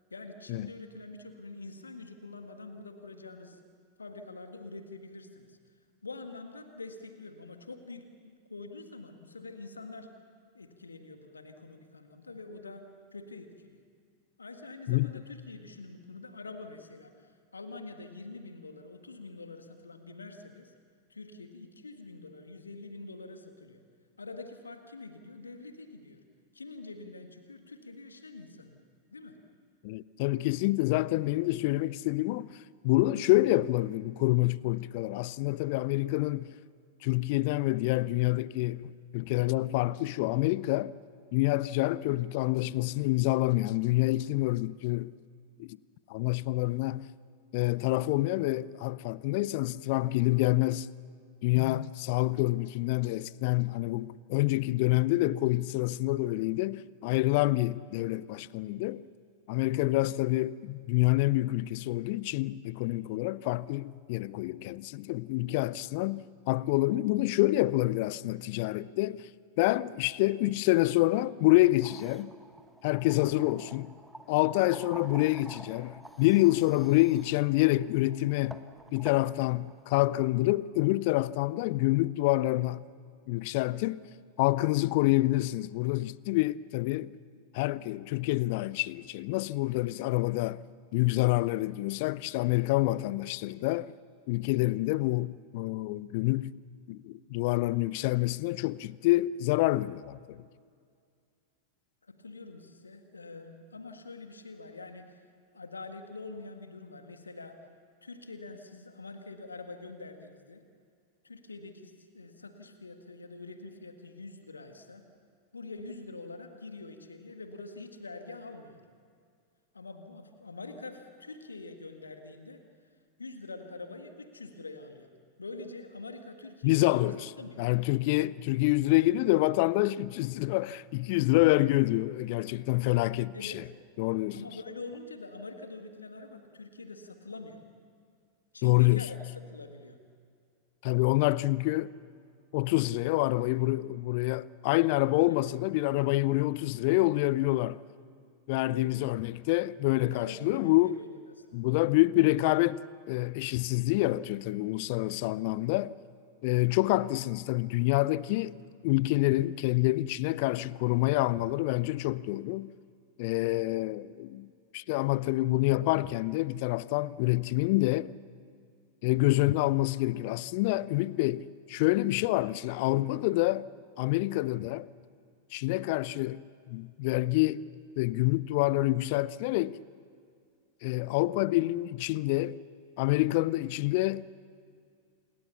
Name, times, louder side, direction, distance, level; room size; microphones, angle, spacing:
voice 1, 0.1-3.6 4.0-5.6 6.0-8.1 8.5-10.1 10.5-12.8 13.1-13.8 14.4-20.7 21.1-23.8 24.2-26.2 26.5-28.8 29.1-29.4 102.0-105.2 105.5-107.6 108.0-110.6 111.2-115.0 115.5-118.8 119.7-122.6 123.2-125.1 125.4-127.6 133.3-133.6 134.3-137.6 138.5-139.1 139.4-140.0 145.3-145.4 148.7-148.9 150.1-151.7, left 3 dB, 75° left, 1.7 m, -45 dB
voice 2, 29.8-32.5 32.8-36.5 37.0-40.9 41.3-45.1 45.6-45.8 46.1-47.1 47.5-50.9 51.4-59.0 59.5-69.3 69.6-72.3 72.8-73.9 74.3-78.6 78.9-82.8 83.3-84.0 84.4-87.1 87.5-90.6 90.9-93.9 94.3-96.5 96.9-100.4 126.6-127.2 127.6-133.6 134.0-134.4 138.6-139.1 140.8-141.9 142.5-147.8 148.5-151.0 151.5-155.9 156.4-162.7 163.2-164.5 164.7-168.1 169.0-173.7 174.0-174.9 175.5-176.4 176.7-177.6 178.0-179.8 180.8-182.6 183.0-184.4, left 19 dB, 50° left, 0.5 m, -27 dB
sound 1, 71.8-80.1, right 2 dB, 5° right, 1.3 m, -49 dB
28.0 x 20.5 x 7.1 m
figure-of-eight pair, 90°, 0 cm